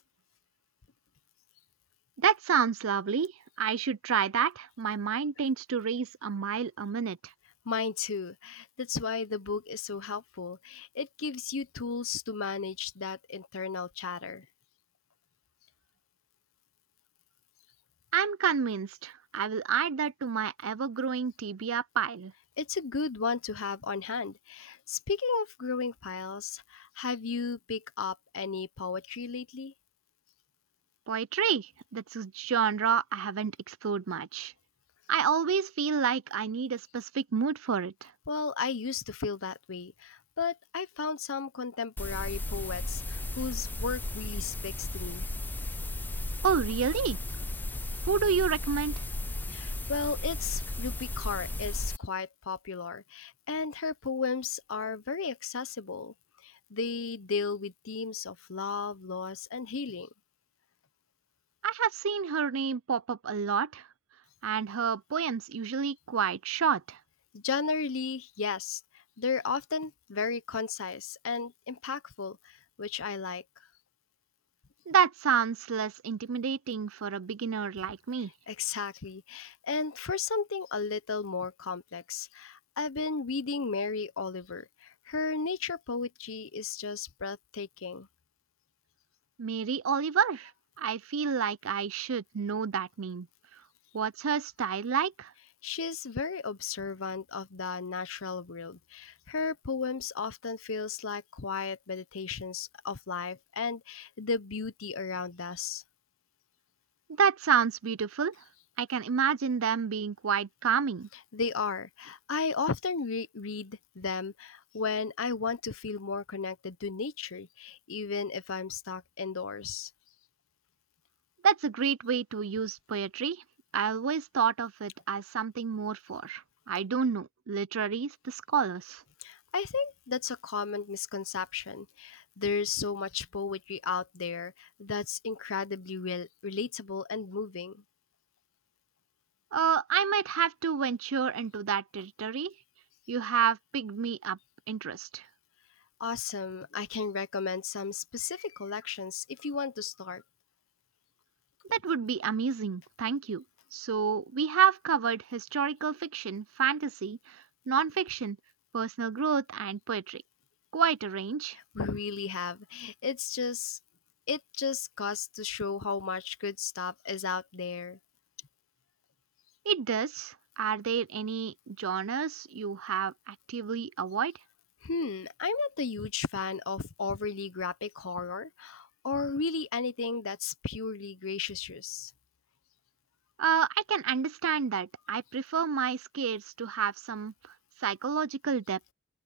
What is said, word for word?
That sounds lovely. I should try that. My mind tends to race a mile a minute. Mine too. That's why the book is so helpful. It gives you tools to manage that internal chatter. I'm convinced. I will add that to my ever growing tibia pile. It's a good one to have on hand. Speaking of growing piles, have you picked up any poetry lately? Poetry? That's a genre I haven't explored much. I always feel like I need a specific mood for it. Well, I used to feel that way, but I found some contemporary poets whose work really speaks to me. Oh, really? Who do you recommend? Well, it's Rupi Kaur is quite popular, and her poems are very accessible. They deal with themes of love, loss, and healing. I have seen her name pop up a lot, and her poems usually quite short. Generally, yes, they're often very concise and impactful, which I like. That sounds less intimidating for a beginner like me. Exactly. And for something a little more complex, I've been reading Mary Oliver. Her nature poetry is just breathtaking. Mary Oliver? I feel like I should know that name. What's her style like? She's very observant of the natural world. Her poems often feels like quiet meditations of life and the beauty around us. That sounds beautiful. I can imagine them being quite calming. They are. I often re- read them when I want to feel more connected to nature, even if I'm stuck indoors. That's a great way to use poetry. I always thought of it as something more for, I don't know, literaries, the scholars. I think that's a common misconception. There's so much poetry out there that's incredibly real- relatable and moving. Uh, I might have to venture into that territory. You have picked me up interest. Awesome. I can recommend some specific collections if you want to start. That would be amazing. Thank you. So, we have covered historical fiction, fantasy, non-fiction, personal growth, and poetry. Quite a range. We really have. It's just it just goes to show how much good stuff is out there. It does. Are there any genres you have actively avoid? Hmm, I'm not a huge fan of overly graphic horror or really anything that's purely gracious. Uh, I can understand that. I prefer my scares to have some psychological depth.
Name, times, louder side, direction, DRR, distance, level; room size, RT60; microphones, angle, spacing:
voice 1, 2.2-3.3 3.6-7.3 18.1-22.3 31.1-34.5 35.1-38.1 46.4-47.2 48.0-49.0 61.6-63.9 64.4-67.0 74.9-78.3 89.4-90.5 90.8-93.3 93.9-95.3 107.1-108.3 108.8-111.1 121.4-123.4 123.7-129.0 139.5-142.5 143.1-144.4 144.7-145.3 151.7-153.4 153.7-158.4 158.7-160.2 160.7-161.6 169.7-174.3 183.4-187.3 187.8-188.9, right 7 dB, 70° right, 0.5 m, -29 dB
voice 2, 7.6-14.5 22.6-29.7 38.3-45.3 49.5-56.1 56.4-60.1 67.3-73.4 78.5-88.1 95.6-105.8 111.3-119.9 129.2-137.8 146.0-150.2 161.7-163.8 164.3-168.0 174.8-182.1, left 5 dB, 70° left, 0.8 m, -34 dB
sound 1, 42.0-52.0, left 1 dB, 10° left, 0.4 m, -35 dB
open air
head